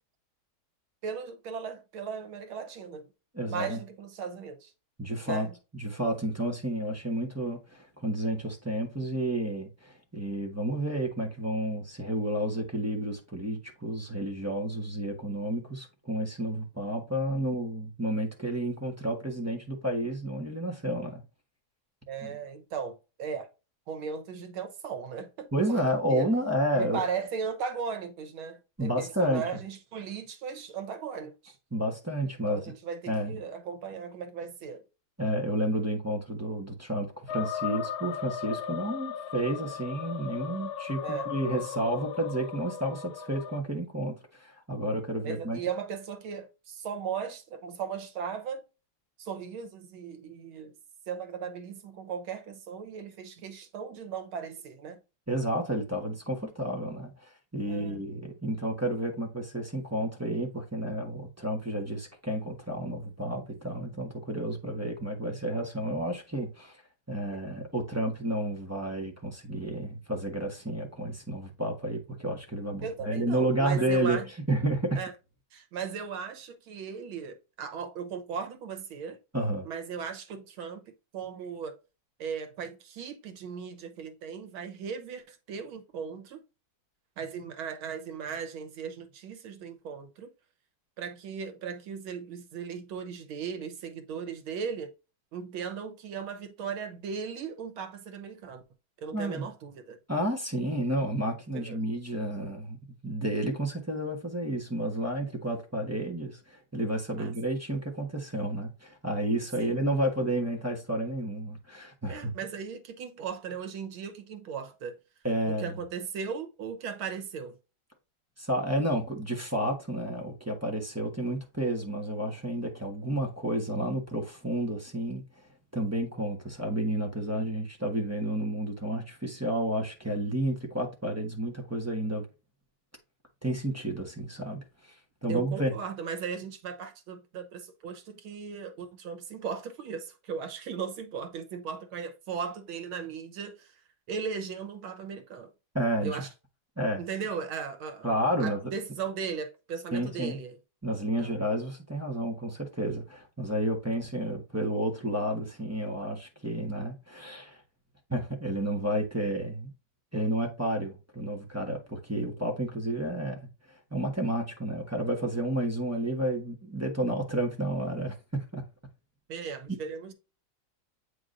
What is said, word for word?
pelo, pela, La- pela América Latina, mais do Exato. que pelos Estados Unidos, De né? fato, de fato. Então, assim, eu achei muito condizente aos tempos e, e vamos ver aí como é que vão se regular os equilíbrios políticos, religiosos e econômicos com esse novo Papa no momento que ele encontrar o presidente do país de onde ele nasceu, né? É, então, é, momentos de tensão, né? Pois é, ou Porque não, me é, parecem antagônicos, né? Tem bastante, personagens políticos antagônicos. bastante, Então a mas gente vai ter é, que acompanhar como é que vai ser. É, eu lembro do encontro do, do Trump com o Francisco. O Francisco não fez assim nenhum tipo É, de ressalva para dizer que não estava satisfeito com aquele encontro. Agora eu quero ver como exa- é e é que. uma pessoa que só mostra, só mostrava sorrisos e, e sendo agradabilíssimo com qualquer pessoa, e ele fez questão de não parecer, né? Exato, ele estava desconfortável, né? É, E então eu quero ver como é que vai ser esse encontro aí, porque né, o Trump já disse que quer encontrar um novo Papa e tal. Então estou curioso para ver como é que vai ser a reação. Eu acho que É, o Trump não vai conseguir fazer gracinha com esse novo Papa aí, porque eu acho que ele vai eu botar também ele no não, lugar mas eu dele. acho, é, mas eu acho que ele, ah, ó, eu concordo com você, Aham. mas eu acho que o Trump, como é, com a equipe de mídia que ele tem, vai reverter o encontro, as, im- a- as imagens e as notícias do encontro, para que, para que os, ele- os eleitores dele, os seguidores dele, entendam que é uma vitória dele um Papa ser americano. Eu não tenho a menor dúvida. Ah, sim, não, a máquina de Entendeu? mídia dele com certeza vai fazer isso, mas lá entre quatro paredes ele vai saber Ah, sim. direitinho o que aconteceu, né? Aí isso aí ele Sim. não vai poder inventar história nenhuma. É, mas aí o que que importa, né? Hoje em dia, o que que importa? O que É, aconteceu ou o que apareceu? Sa- É, não, de fato, né, o que apareceu tem muito peso, mas eu acho ainda que alguma coisa lá no profundo, assim, também conta, sabe, Nina? Apesar de a gente estar vivendo num mundo tão artificial, eu acho que ali entre quatro paredes muita coisa ainda tem sentido, assim, sabe? Então Eu vamos ver. concordo, mas aí a gente vai partir do, do pressuposto que o Trump se importa com isso, porque eu acho que ele não se importa. Ele se importa com a foto dele na mídia elegendo um Papa americano. É, Eu de- acho, é, entendeu? A, a, claro, a nas, decisão dele, o sim, pensamento sim. dele. Nas linhas Né? gerais você tem razão, com certeza. Mas aí eu penso em- pelo outro lado, assim, eu acho que, né? Ele não vai ter. Ele não é páreo para o novo cara, porque o Papa, inclusive, é, é um matemático, né? O cara vai fazer um mais um ali, vai detonar o Trump na hora. Veremos, veremos.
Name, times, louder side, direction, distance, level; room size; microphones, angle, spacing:
voice 1, 1.0-3.1 3.4-4.7 5.3-5.5 22.1-23.5 23.9-25.8 26.1-26.3 26.7-31.6 32.4-34.8 41.0-41.3 45.2-48.6 49.2-50.8 51.1-55.0 57.7-58.0 72.8-74.3 75.0-75.1 75.5-79.2 79.6-80.8 81.1-81.8 82.2-86.4 87.2-90.3 91.0-94.9 95.3-98.6 99.0-100.0 101.5-101.8 107.2-107.3 109.6-109.8 112.1-115.0 115.6-117.6 135.3-145.5 146.0-146.3 147.0-148.1 148.4-150.6 151.2-151.4 169.3-170.1, right 6 dB, 85° right, 1.9 m, -37 dB
voice 2, 3.3-3.8 5.0-5.5 5.7-21.2 22.2-22.3 25.5-27.0 28.8-29.4 31.7-32.6 33.1-33.4 35.2-45.6 55.3-66.8 67.1-74.2 74.5-75.0 79.3-79.7 99.1-99.5 100.1-102.8 103.0-112.3 115.2-115.7 118.4-125.2 125.7-132.2 133.4-134.9 135.2-135.7 145.7-146.2 146.8-147.0 148.0-148.6 149.9-150.4 150.8-157.6 158.1-159.7 160.1-163.4 163.9-168.2 168.5-168.6, right 1 dB, 10° right, 0.8 m, -31 dB
Alien Music, 37.3-43.6, left 8 dB, 85° left, 1.5 m, -36 dB
8.0 x 4.7 x 2.6 m
omnidirectional pair, 2.2 m